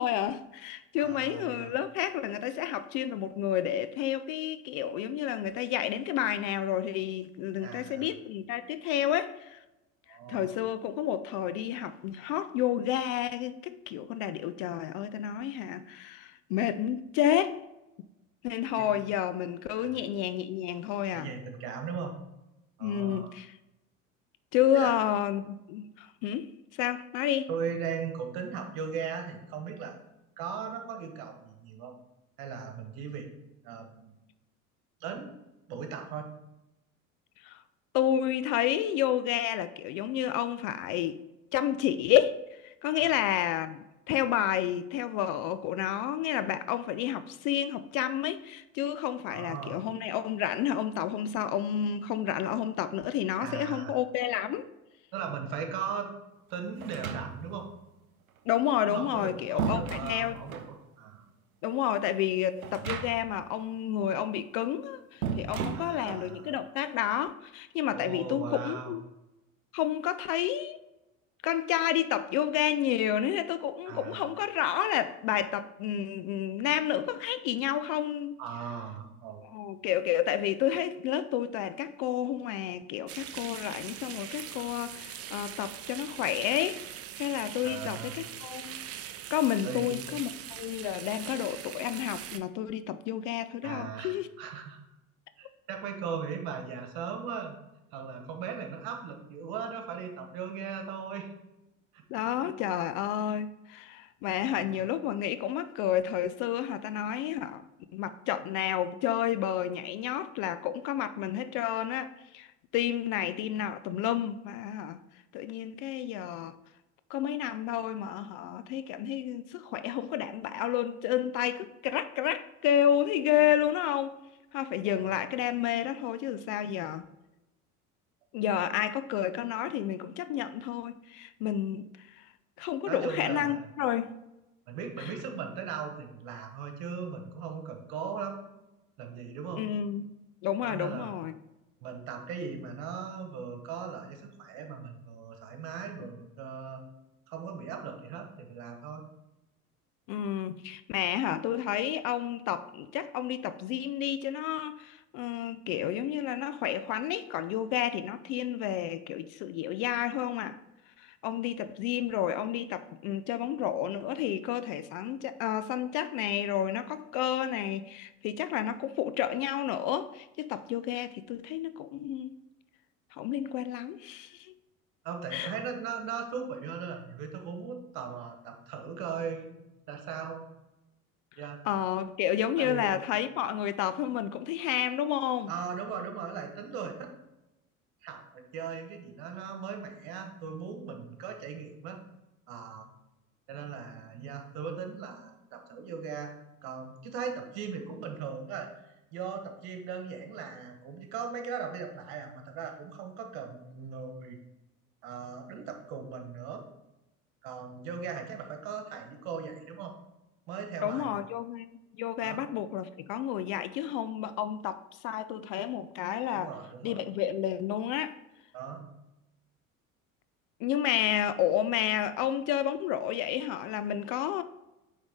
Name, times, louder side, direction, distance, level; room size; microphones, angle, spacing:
voice 1, 0.0-9.6 10.1-17.6 18.4-21.3 22.8-23.5 24.5-26.5 26.8-27.5 37.4-37.6 37.9-41.2 41.5-54.7 58.5-60.4 61.6-69.0 69.7-70.8 71.4-78.4 79.5-88.8 89.3-94.3 102.1-107.6 107.9-112.5 112.7-115.0 115.3-116.6 117.1-124.2 124.5-127.0 128.3-132.2 132.6-134.1 139.6-140.1 140.4-141.3 150.1-160.6 161.0-172.3 173.2-174.5 175.3-175.5 181.6-185.5 210.8-211.7 212.0-216.5 216.8-218.2 220.6-224.4, left 11 dB, 45° left, 0.5 m, -30 dB
voice 2, 1.0-1.7 7.6-8.1 10.1-10.5 18.8-18.9 19.8-20.0 21.1-22.1 22.8-23.3 24.7-24.9 27.5-30.0 30.4-31.9 32.4-33.3 33.6-34.1 35.0-35.3 35.7-36.3 42.9-43.2 49.3-49.8 53.4-53.9 55.1-56.2 56.5-57.7 58.8-61.3 65.7-66.6 67.8-68.9 73.9-74.3 78.4-79.5 87.6-88.3 89.6-90.0 93.6-94.8 95.4-97.6 97.9-101.3 101.9-102.5 104.4-104.9 124.8-125.2 132.9-133.7 134.7-138.4 139.0-139.6 140.6-141.1 141.8-146.8 147.3-149.0 175.0-179.6 179.9-180.5 181.4-181.6 182.6-182.9 185.5-187.1 188.0-192.0 192.5-192.9 193.5-196.3 196.6-198.7 199.1-204.4 205.0-206.6 207.4-209.9 210.5-211.2 212.2-212.4 216.3-217.0 218.5-219.0, right 6 dB, 55° right, 1.4 m, -38 dB
sound 1, 56.8-57.7 58.9-60.8 62.6-63.4 63.7-63.8 65.2-66.3, right 6 dB, 80° right, 0.6 m, -35 dB
sound 2, 83.1-92.4, right 11 dB, 35° right, 0.6 m, -42 dB
9.5 x 3.6 x 3.6 m
figure-of-eight pair, 70°, 42 cm